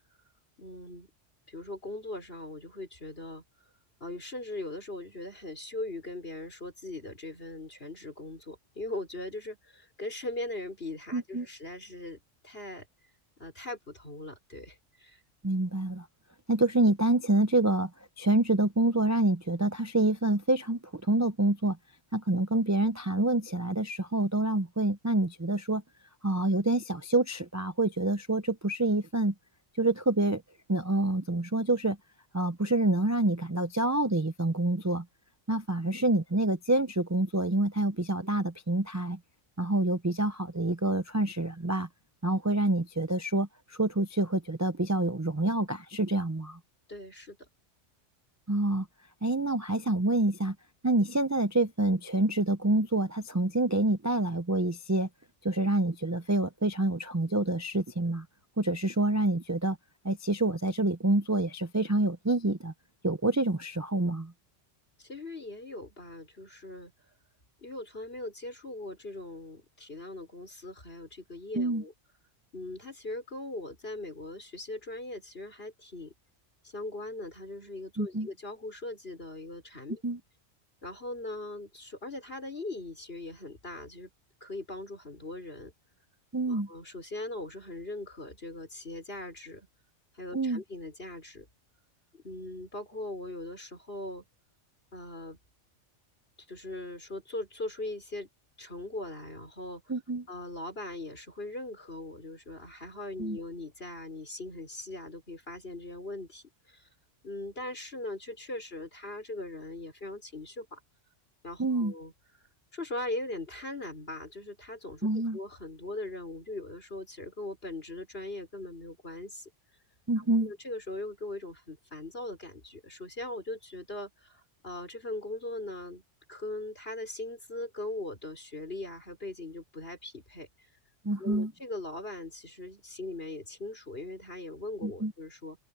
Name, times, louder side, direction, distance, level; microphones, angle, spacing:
voice 1, 0.6-1.1 1.5-3.4 4.0-12.9 13.4-15.2 46.9-47.5 65.0-66.9 67.6-71.9 72.5-76.1 76.6-80.0 80.8-84.1 84.4-85.7 86.5-89.7 90.1-91.5 92.1-94.2 94.9-95.4 96.5-98.3 98.6-99.8 100.3-106.8 107.2-110.8 111.4-112.1 112.7-119.5 120.4-126.0 126.3-130.5 131.2-135.6, left 2 dB, 55° left, 5.7 m, -40 dB
voice 2, 11.1-11.5 15.4-16.1 16.5-17.9 18.2-21.8 22.1-25.8 26.2-29.3 29.8-30.4 30.7-32.0 32.3-35.0 35.5-39.2 39.6-41.9 42.2-46.6 48.5-48.9 49.2-50.5 50.8-55.1 55.4-58.2 58.6-59.8 60.0-62.7 63.0-64.3 71.5-71.8 78.0-78.3 80.0-80.2 86.3-86.7 90.3-90.6 99.9-100.2 103.2-103.4 111.6-111.9 115.0-115.4 120.1-120.5 131.0-131.5 134.8-135.1, right 2 dB, 20° right, 0.6 m, -27 dB
omnidirectional pair, 1.2 m